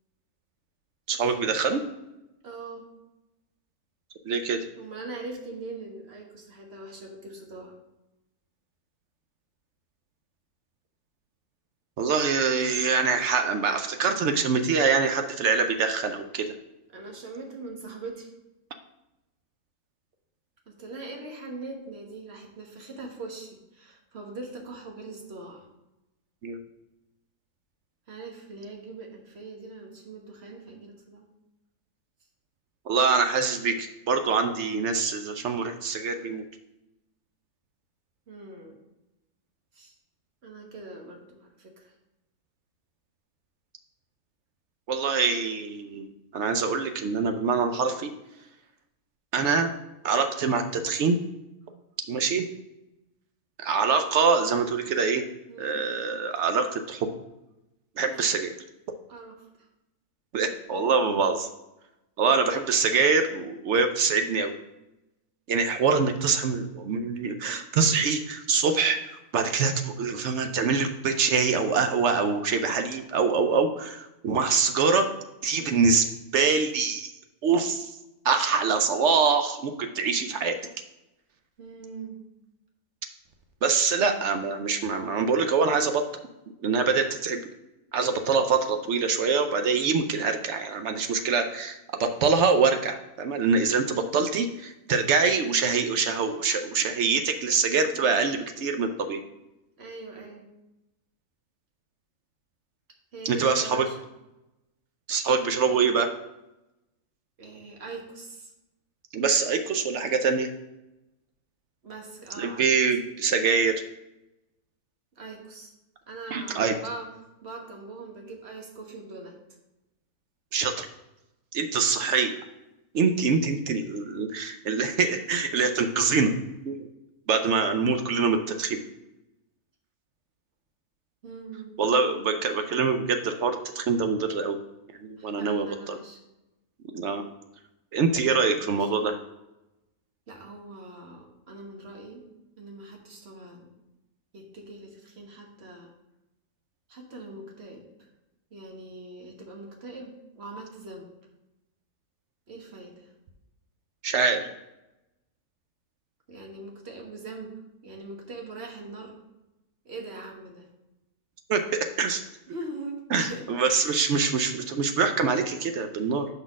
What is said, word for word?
صحابك بيدخنوا؟ اه. طب ليه كده؟ امال انا عرفت منين ان الايكوس ريحتها وحشه بتجيب صداع؟ والله يعني ح- بقى افتكرت انك شميتيها، يعني حد في العيلة بيدخن او كده. انا شميتها من صاحبتي، قلت لها ايه الريحه النتنه دي، راحت نفختها في وشي، ففضلت اكح وجالي صداع. مم. عارف اللي هي الجيوب الانفيه دي لما بتشم الدخان فيجيلك صداع. والله انا حاسس بيك، برضو عندي ناس اذا شموا ريحة السجاير بيموتوا. امم. انا كده برضو على فكره. والله انا عايز اقول لك ان انا بالمعنى الحرفي، انا علاقتي مع التدخين ماشي، علاقة زي ما تقولي كده ايه، آه علاقة حب. بحب السجاير. قرف ده. والله ما بهزر، والله انا بحب السجاير وهي بتسعدني قوي. يعني حوار انك تصحى من من- تصحي الصبح، وبعد كده تب- فاهمة تعمل لي كوباية شاي او قهوة او شاي بحليب او او او ومع السيجارة، دي بالنسبة لي اوف، احلى صباح ممكن تعيشي في حياتك. امم. بس لا، ما- مش ما ما- انا بقول لك، هو انا عايز ابطل لانها بدات تتعبني. عايز ابطلها فتره طويله شويه وبعدين يمكن ارجع، يعني أنا ما عنديش مشكله ابطلها وارجع، فاهمة؟ لان اذا انت بطلتي ترجعي وشهي وشهو وش- وشهيتك للسجاير بتبقى اقل بكتير من الطبيعي. ايوه ايوه. هي انت بقى كده كده اصحابك وحشه. اصحابك بيشربوا ايه بقى؟ إيه ايكوس. بس ايكوس ولا حاجه تانية؟ بس اه ايكوس. فيب، سجاير؟ ايكوس. انا ايكوس. بقى بقعد جنبهم بجيب ايس كوفي ودونات. شاطر. انت الصحيه، انت انت انت ال- اللي, اللي هتنقذينا بعد ما نموت كلنا من التدخين. مم. والله بك... بكلمك بجد، الحوار التدخين ده مضر قوي يعني، وانا ناوي فعلا حاجه ابطل. وحشه. اه. انت ايه رايك في الموضوع ده؟ لا هو انا من رايي ان ما حدش طبعا يتجه لتدخين، حتى حتى لو مكتئب. يعني هتبقى مكتئب وعملت ذنب، ايه الفايده؟ مش عارف. يعني مكتئب وذنب، يعني مكتئب ورايح النار، ايه ده يا عم ده؟ بس مش مش مش مش, مش بيحكم عليك كده بالنار.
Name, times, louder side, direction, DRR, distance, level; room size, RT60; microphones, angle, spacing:
voice 1, 1.1-1.8 4.2-4.7 12.0-16.5 26.4-26.6 32.9-36.4 44.9-46.1 46.3-48.1 49.3-49.7 50.0-51.2 52.1-52.4 53.6-55.2 55.6-57.1 58.0-58.5 60.3-61.5 62.2-64.5 65.5-69.0 69.3-75.1 75.4-76.0 76.3-77.1 77.4-77.9 78.2-80.6 83.6-86.0 86.6-87.4 87.9-99.2 103.2-103.9 105.1-106.1 109.1-110.5 112.4-113.7 116.3-116.7 120.5-120.9 121.5-122.3 122.9-126.3 126.7-126.8 127.3-128.8 131.8-134.6 134.9-135.9 136.9-137.2 137.9-139.2 154.0-154.5 161.5-162.2 163.1-166.3, right 5 dB, 65° right, 6 dB, 0.8 m, -24 dB
voice 2, 2.4-2.8 4.8-7.8 12.2-12.3 16.9-18.3 20.7-25.7 28.1-31.2 38.3-38.8 39.7-39.9 40.4-41.9 55.5-55.8 58.0-58.3 59.1-59.7 62.8-62.9 75.6-75.9 81.6-82.2 97.9-98.1 99.8-100.5 103.1-104.0 107.4-108.5 111.8-112.7 115.2-115.7 116.1-117.1 117.4-119.3 131.2-131.7 135.2-136.2 138.2-138.9 140.3-142.3 142.6-143.7 144.3-145.9 146.9-148.1 148.5-151.1 152.5-153.1 156.3-157.5 157.8-159.2 159.8-160.7 162.5-163.4, right 3 dB, 45° right, 1 dB, 1.4 m, -42 dB
5.4 x 4.0 x 6.0 m, 0.94 s
omnidirectional pair, 1.5 m